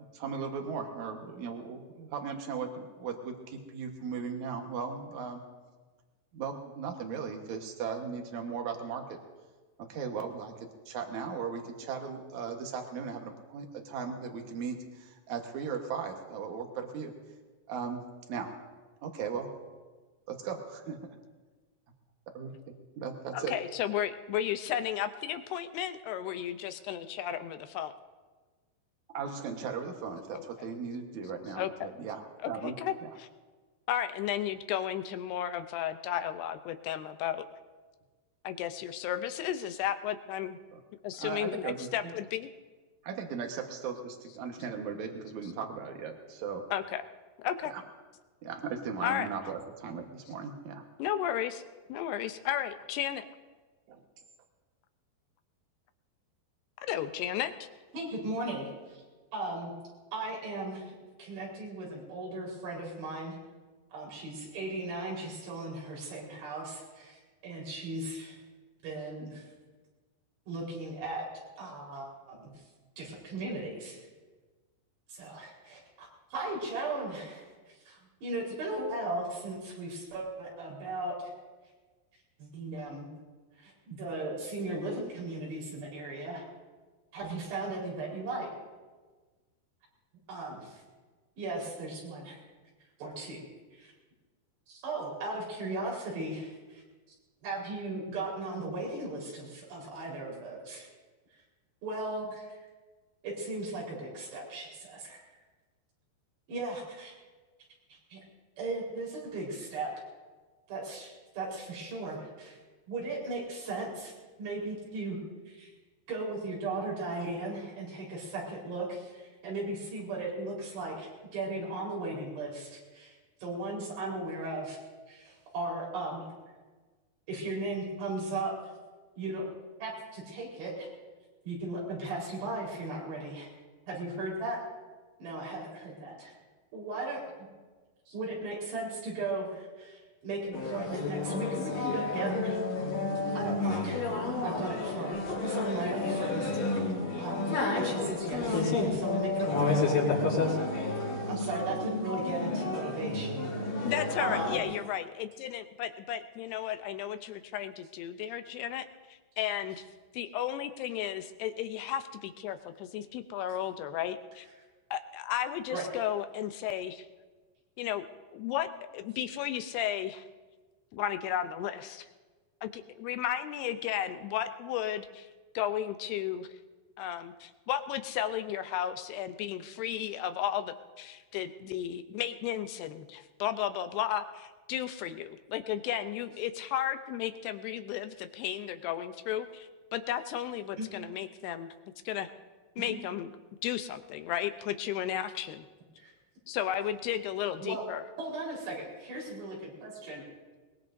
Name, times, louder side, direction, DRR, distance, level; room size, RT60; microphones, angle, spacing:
voice 1, 0.1-5.4 6.3-9.2 9.9-17.1 17.7-18.0 18.3-18.5 19.0-19.5 20.3-21.0 22.3-22.5 23.0-23.5 29.1-32.2 32.5-32.8 33.0-33.1 40.7-40.8 41.2-42.1 43.0-46.7 47.7-47.8 48.4-50.8 53.9-54.0, right 6 dB, 60° right, 4 dB, 2.1 m, -37 dB
voice 2, 23.3-27.9 30.3-30.4 31.6-31.9 32.4-33.3 33.9-37.4 38.4-40.6 41.0-42.5 46.7-47.0 47.4-47.7 49.0-49.3 51.0-51.6 51.9-53.3 56.9-57.5 153.8-159.8 160.1-164.5 164.9-167.1 167.8-168.1 168.3-168.7 168.9-170.2 170.9-172.1 172.6-175.3 175.6-176.5 177.0-191.7 192.1-192.3 192.8-193.3 193.6-195.7 196.5-198.0, left 11 dB, 80° left, 9 dB, 2.7 m, -34 dB
voice 3, 57.9-59.0 59.3-59.7 60.1-60.9 61.2-63.4 63.9-68.4 68.8-69.5 70.5-71.3 71.6-72.5 73.0-74.0 75.1-77.5 77.8-81.2 82.4-83.1 83.6-86.4 87.1-88.5 90.3-90.8 91.4-92.4 93.0-93.4 93.7-93.9 94.7-96.8 97.4-100.9 101.8-102.6 103.2-105.2 106.5-107.1 107.9-108.2 108.6-109.9 110.7-112.6 112.9-114.1 114.4-115.2 115.5-115.7 116.1-123.1 123.4-124.8 125.1-126.2 127.3-128.5 129.2-129.5 129.8-130.9 131.4-133.5 133.9-134.6 135.2-136.3 136.7-137.2 138.1-142.6 143.3-144.1 144.4-145.1 145.5-150.3 151.3-153.9 154.2-154.6 165.7-165.8 190.8-190.9 192.9-193.0 196.0-196.1 197.6-197.8 198.2-200.2, right 2 dB, 90° right, -4 dB, 6.4 m, -37 dB
sound 1, 140.5-154.6, left 3 dB, 60° left, 5.1 m, -31 dB
22.0 x 21.0 x 2.6 m, 1.3 s
omnidirectional pair, 4.7 m